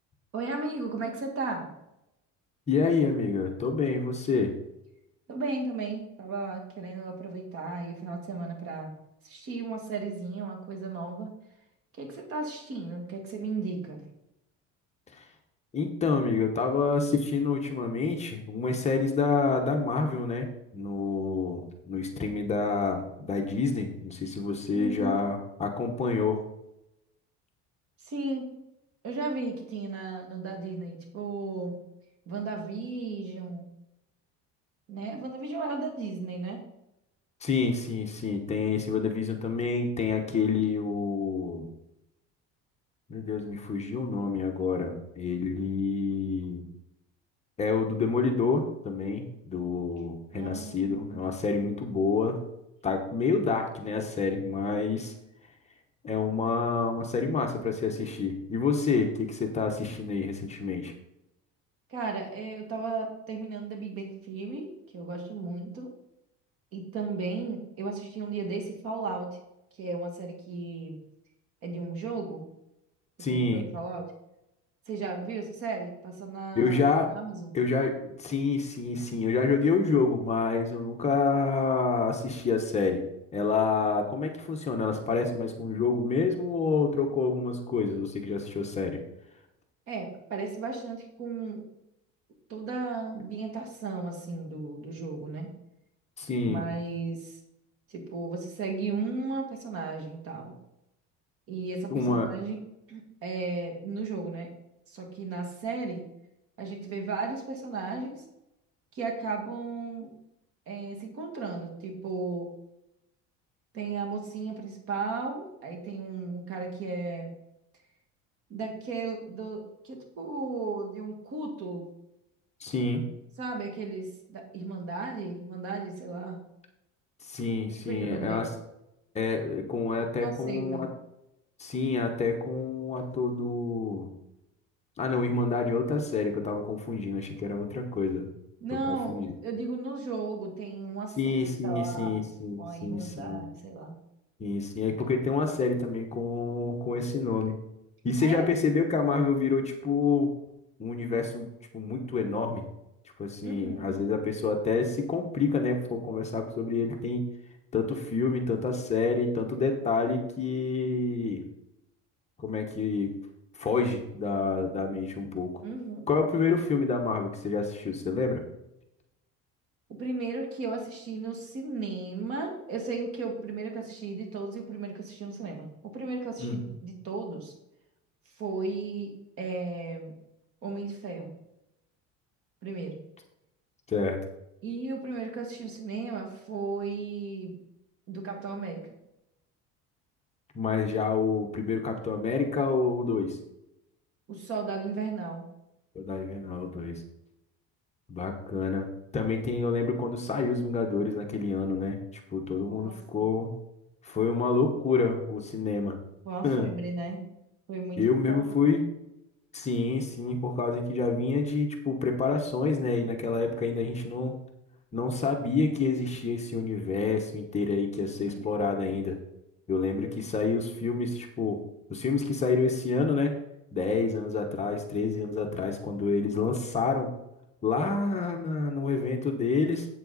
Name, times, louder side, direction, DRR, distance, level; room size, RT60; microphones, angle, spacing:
voice 1, 0.3-1.7 5.3-8.9 9.2-11.3 12.0-14.0 24.7-25.2 28.0-28.5 29.0-31.8 32.3-33.7 34.9-36.6 50.3-51.3 61.9-65.9 66.7-69.4 69.8-71.0 71.6-72.5 73.3-74.1 74.9-76.8 77.1-77.5 89.9-91.6 92.5-95.5 96.4-97.4 97.9-100.5 101.5-102.6 102.9-104.5 104.9-106.0 106.6-108.2 108.9-110.1 110.7-112.5 113.7-117.3 118.5-121.9 123.4-126.4 127.7-128.5 130.2-130.9 138.6-142.3 142.6-144.0 148.2-148.5 153.4-154.0 165.6-166.1 170.0-177.5 178.4-179.1 179.4-180.1 180.6-181.3 182.6-183.0 184.6-187.6 188.1-188.8 194.3-195.5 202.6-203.3 206.3-207.2 207.7-208.0 208.3-208.8 218.0-218.4, right 4 dB, 50° right, 3 dB, 2.0 m, -35 dB
voice 2, 2.7-4.6 15.1-15.3 15.7-20.5 20.7-26.4 37.4-41.7 43.1-46.7 47.6-52.4 52.8-55.1 56.0-60.9 73.2-73.7 76.5-77.1 77.5-83.0 83.3-89.0 96.2-96.6 101.9-102.3 122.6-123.1 127.2-128.5 129.1-130.9 131.6-134.1 135.0-138.3 138.9-139.3 141.2-143.4 144.4-147.6 148.0-150.3 150.8-151.5 151.7-152.7 153.2-157.3 157.7-161.4 162.4-163.2 163.5-165.5 166.1-168.4 176.4-176.6 183.9-184.2 190.5-193.4 195.9-197.0 198.1-198.9 199.1-203.5 204.0-206.0 206.4-206.7 208.0-208.9 209.5-214.4 214.9-219.2 219.7-221.6 221.9-223.3 223.7-227.1 227.6-229.9, left 4 dB, 20° left, 3 dB, 0.9 m, -28 dB
8.0 x 7.7 x 4.0 m, 0.84 s
cardioid pair, 150°, 29 cm